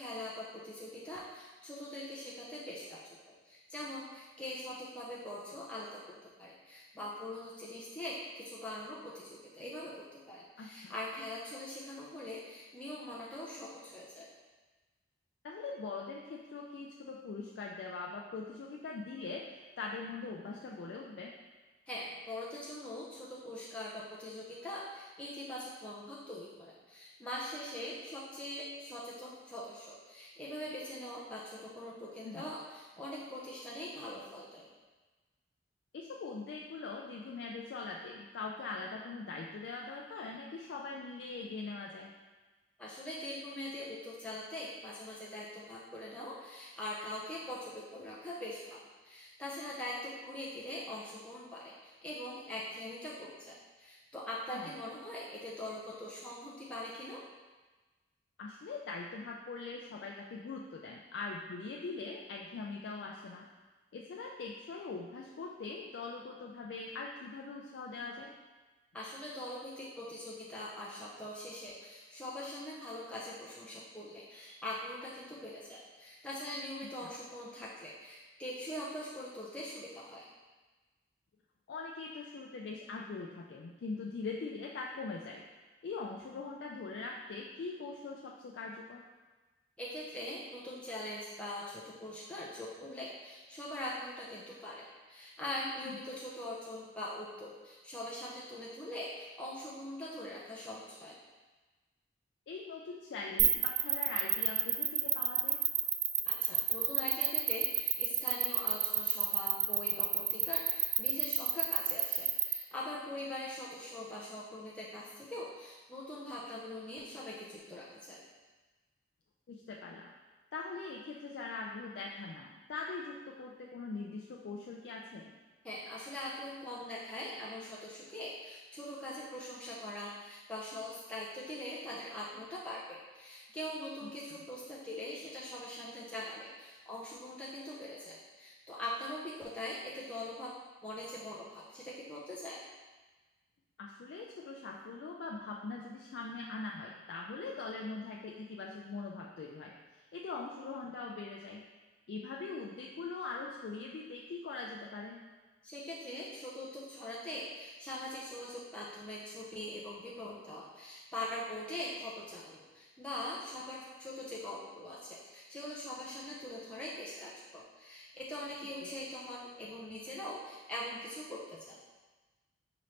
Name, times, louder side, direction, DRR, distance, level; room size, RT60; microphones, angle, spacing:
voice 1, 0.0-3.0 3.3-14.3 21.9-34.7 42.8-57.2 68.9-80.3 89.8-101.1 106.2-118.2 125.6-140.5 140.8-142.6 155.6-171.8, left 1 dB, 5° left, -7 dB, 0.4 m, -43 dB
voice 2, 10.6-10.9 15.4-21.3 32.2-32.4 35.9-42.1 54.5-54.7 58.4-63.5 63.9-68.3 77.0-77.1 81.7-85.4 85.8-89.0 95.9-96.0 102.5-105.6 119.5-120.1 120.5-125.3 134.0-134.1 143.8-149.7 150.1-151.6 152.1-155.2 168.8-168.9, left 4 dB, 75° left, -2 dB, 0.3 m, -42 dB
sound 1, 103.4-112.5, right 11 dB, 75° right, 0.4 m, -29 dB
5.0 x 2.9 x 3.1 m, 1.3 s
head